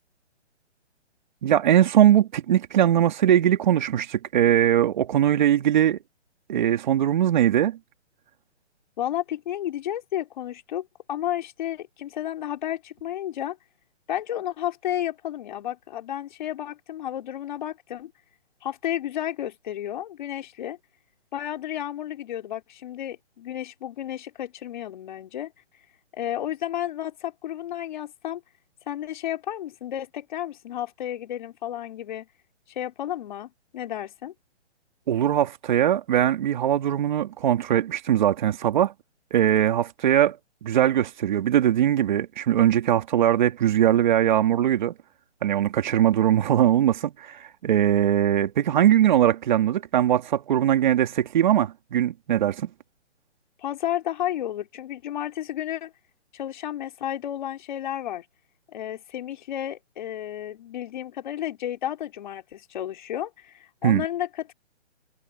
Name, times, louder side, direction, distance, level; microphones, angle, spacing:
voice 1, 1.4-6.0 6.5-7.8 35.1-38.9 39.3-40.4 40.6-44.9 45.4-52.7 63.8-64.0, right 11 dB, 40° right, 2.4 m, -21 dB
voice 2, 9.0-13.6 14.1-18.1 18.6-20.8 21.3-25.5 26.1-28.4 28.9-32.3 32.7-34.3 53.6-55.9 56.3-58.2 58.7-64.5, left 12 dB, 40° left, 3.9 m, -32 dB
hypercardioid pair, 155°, 35 cm